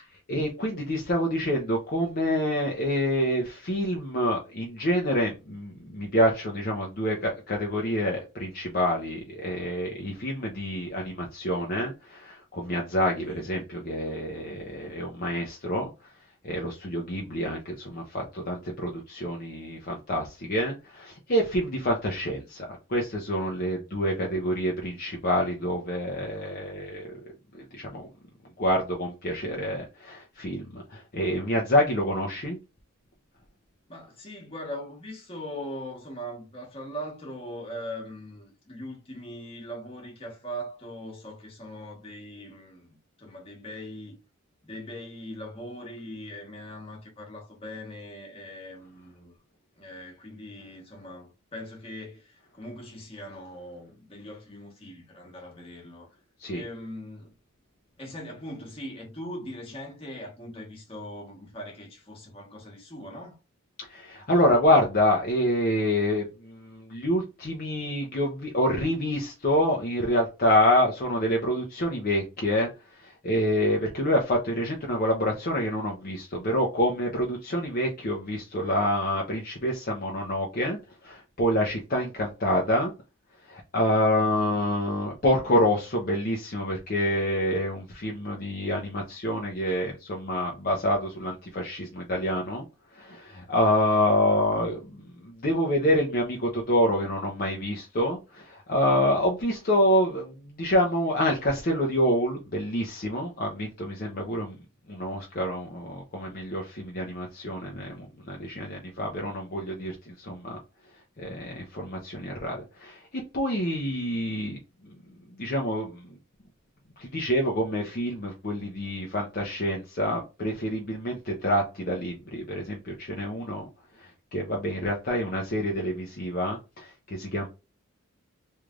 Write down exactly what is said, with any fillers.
E quindi ti stavo dicendo, come eh, film in genere mh, mi piacciono, diciamo, due ca- categorie principali. Eh, i film di animazione, con Miyazaki per Ok. esempio, che è un maestro, e lo studio Ghibli anche, insomma, ha fatto tante produzioni fantastiche, e film di fantascienza. Queste sono le due categorie principali dove, eh, diciamo, guardo con piacere film. E Miyazaki lo conosci? Ma sì, guarda, ho visto, insomma, tra l'altro ehm, gli ultimi lavori che ha fatto, so che sono dei, mh, insomma, dei bei, dei bei lavori e me ne hanno anche parlato bene, ehm, eh, quindi insomma, penso che comunque ci siano degli ottimi motivi per andare a vederlo. Sì. Ehm, E, senti, appunto, sì, e tu di recente appunto hai visto, mi pare che ci fosse qualcosa di suo, no? Allora, guarda, eh, mh, gli ultimi che ho, vi- ho rivisto in realtà sono delle produzioni vecchie, eh, perché lui ha fatto di recente una collaborazione che non ho visto, però come produzioni vecchie ho visto La Principessa Mononoke, poi La Città Incantata, eh, Porco Rosso, bellissimo perché è un film di animazione che è insomma basato sull'antifascismo italiano. Uh, devo vedere il mio amico Totoro che non ho mai visto. Uh, ho visto, diciamo, ah, il Castello di Howl, bellissimo. Ha vinto, mi sembra, pure un, un Oscar uh, come miglior film di animazione ne- una decina di anni fa, però non voglio dirti, insomma, eh, informazioni errate. E poi, diciamo, ti dicevo come film, quelli di fantascienza, preferibilmente tratti da libri. Per esempio, ce n'è uno che, vabbè, in realtà è una serie televisiva che si chiama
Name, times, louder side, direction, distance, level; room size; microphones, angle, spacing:
voice 1, 0.0-16.1 16.4-27.2 27.5-28.1 28.6-32.6 56.4-56.6 63.8-82.9 83.4-92.6 92.9-104.6 104.9-110.6 111.2-114.6 114.8-114.9 115.4-116.2 117.0-123.7 124.0-127.5, equal, 45° left, 0.7 m, -27 dB
voice 2, 33.9-44.2 44.6-49.3 49.8-56.1 56.5-57.3 58.0-63.4 84.2-84.6, equal, 30° left, 1.3 m, -40 dB
3.2 x 3.2 x 2.4 m
head